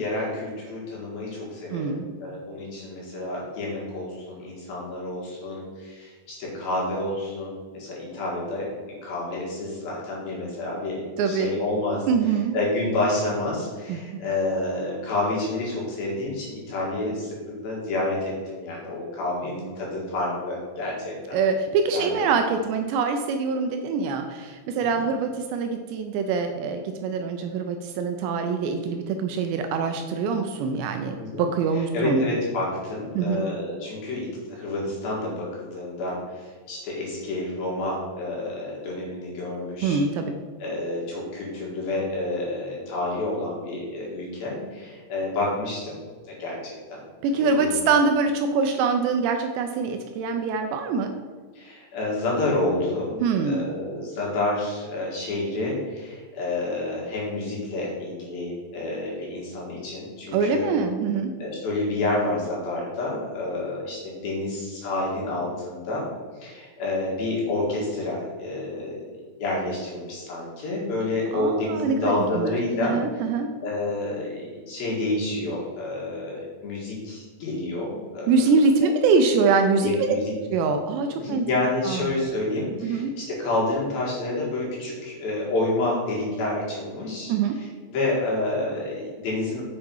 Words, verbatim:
Yerel kültürü tanımayı çok severim. Hımm. Eee, bunun için mesela yemek olsun, insanlar olsun, işte, kahve olsun. Mesela İtalya'da, eee, kahvesiz zaten bir mesela bir Tabii. şeyin Hı olmaz, hı. eee, gün başlamaz. Hı hı. Eee, kahve içmeyi çok sevdiğim için İtalya'yı sıklıkla ziyaret ettim. Yani o kahvenin tadı farklı gerçekten. Evet. Peki şeyi Yani merak ettim, hani, "Tarih seviyorum." dedin ya. Hı Mesela hı. Hırvatistan'a gittiğinde de, eee, gitmeden önce Hırvatistan'ın tarihiyle ilgili birtakım şeyleri araştırıyor musun? Yani Hı hı. bakıyor Evet, musun? evet, baktım. Hı hı. Eee, çünkü İt Hırvatistan'da bakıldığında, işte, eski Roma, eee, dönemini görmüş, Hımm, tabii. eee, çok kültürlü ve, eee, tarihi olan bir, eee, ülke. Eee, bakmıştım, eee, gerçekten. Peki Eee Hırvatistan'da böyle çok hoşlandığın, gerçekten seni etkileyen bir yer var mı? Eee, Zadar oldu. Eee, Hımm. Zadar, eee, şehri, eee, hem müzikle ilgili, eee, bir insan için Öyle çünkü, mi? Hı hı. eee, şöyle bir yer var Zadar'da, eee, işte, deniz, sahilin altında, eee, bir orkestra, eee, yerleştirilmiş sanki. Böyle o A! Ne denizin kadar ilginç. Hı dalgalarıyla, hı. Hı hı. eee, şey değişiyor, eee, müzik geliyor. Eee, Müziğin ritmi mi değişiyor yani? Müzik mi evet, müzik değişiyor? A, çok Hı hı. Yani, enteresan. şöyle söyleyeyim, Hı hı. işte, kaldırım taşlarına böyle küçük, eee, oyma delikler Hı açılmış hı. ve, eee, denizin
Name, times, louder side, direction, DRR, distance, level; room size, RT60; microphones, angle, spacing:
voice 1, 0.0-8.7 9.0-12.1 12.5-17.4 17.6-21.4 21.9-22.2 24.8-25.0 31.2-31.4 31.9-40.0 40.6-46.0 46.2-47.0 47.3-47.7 51.5-60.7 61.4-66.0 66.4-69.0 69.4-73.0 73.6-78.5 78.8-78.9 79.8-80.2 81.2-89.6, left 2 dB, 55° left, -4 dB, 3.4 m, -29 dB
voice 2, 1.7-2.1 11.2-11.5 12.1-12.6 13.9-14.2 21.3-32.3 33.2-33.5 39.8-40.3 47.2-51.1 53.2-53.7 60.3-61.3 71.3-72.5 72.8-73.5 78.3-80.1 80.5-81.4 81.9-82.2 82.8-83.1 87.3-87.5, right 4 dB, 85° right, 6 dB, 2.5 m, -24 dB
7.7 x 6.0 x 5.5 m, 1.5 s
omnidirectional pair, 5.6 m